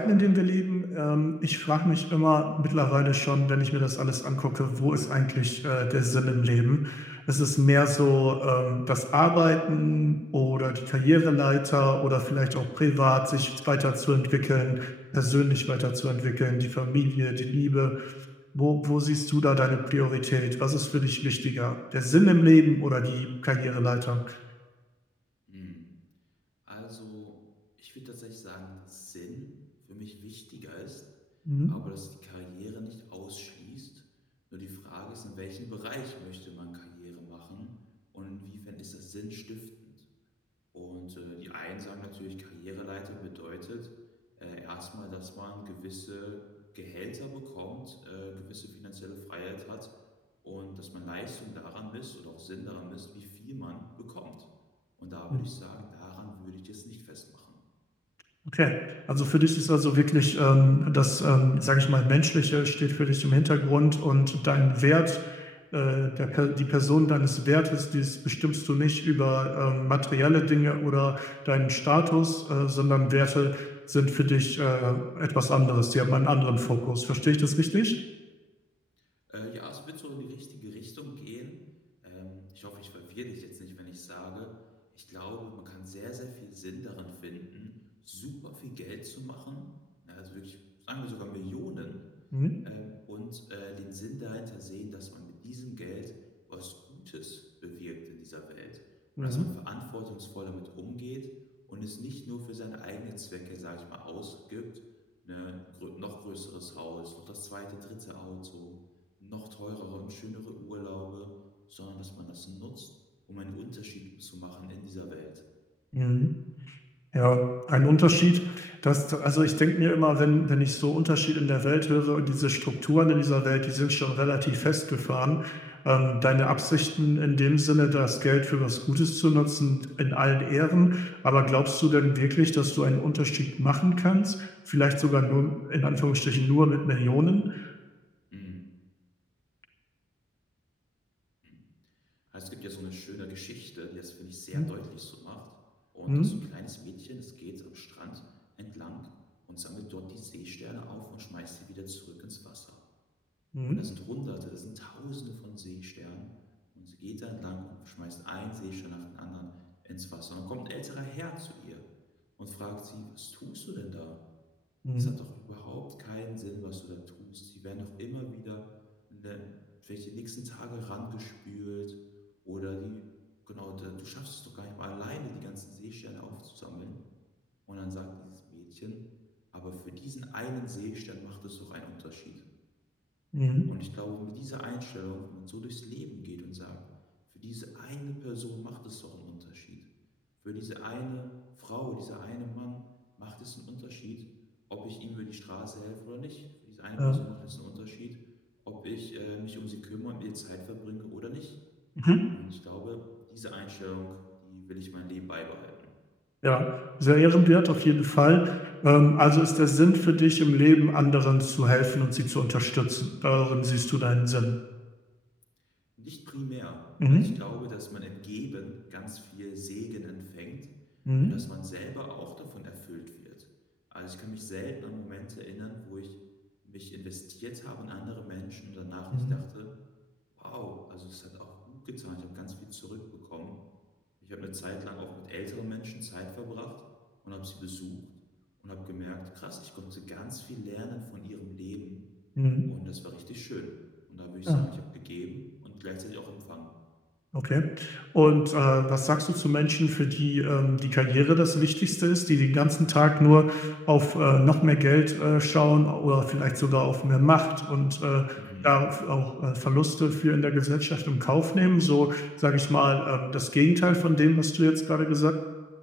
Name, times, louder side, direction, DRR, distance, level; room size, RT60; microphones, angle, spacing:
voice 1, 0.0-18.2 18.5-24.4 31.5-31.7 55.3-55.4 58.5-77.9 92.3-92.5 99.2-99.4 115.9-116.3 116.7-116.8 117.1-137.7 144.5-144.7 146.1-146.3 153.5-153.8 164.8-165.1 183.3-183.6 197.0-197.2 202.0-202.2 206.4-214.6 217.0-217.2 221.1-221.3 229.1-229.3 242.4-242.6 244.5-244.6 247.3-258.4 258.6-265.3, left 1 dB, 15° left, 6 dB, 0.9 m, -24 dB
voice 2, 25.5-25.9 26.7-27.3 27.8-29.6 29.9-31.0 31.7-34.0 34.5-37.7 38.1-39.9 40.7-43.9 44.4-46.4 46.7-49.9 50.4-54.4 55.0-57.6 79.3-81.6 82.0-84.5 84.9-87.7 88.0-89.7 90.0-90.6 90.9-92.0 92.6-96.1 96.5-98.7 99.2-101.3 101.7-104.7 105.2-108.8 109.2-111.3 111.7-112.9 113.3-115.4 138.3-138.7 141.4-141.6 142.3-145.4 145.9-148.2 148.6-149.0 149.5-152.8 153.7-156.3 156.7-159.5 159.8-161.8 162.4-164.2 164.9-168.6 169.1-169.5 169.8-171.9 172.4-173.0 173.5-177.0 177.7-179.0 179.5-182.4 183.7-186.8 187.3-189.8 190.4-191.3 191.6-192.8 193.2-194.2 194.7-198.2 198.7-201.6 202.3-203.0 203.3-205.9 216.0-216.8 217.1-220.7 221.2-223.5 223.9-226.1 226.6-229.7 230.4-233.6 234.2-236.7 237.2-238.0 238.6-242.0 242.7-243.7 244.1-246.7 258.3-258.8, left 1 dB, 85° left, 0 dB, 2.6 m, -43 dB
12.5 x 9.3 x 8.9 m, 1.3 s
head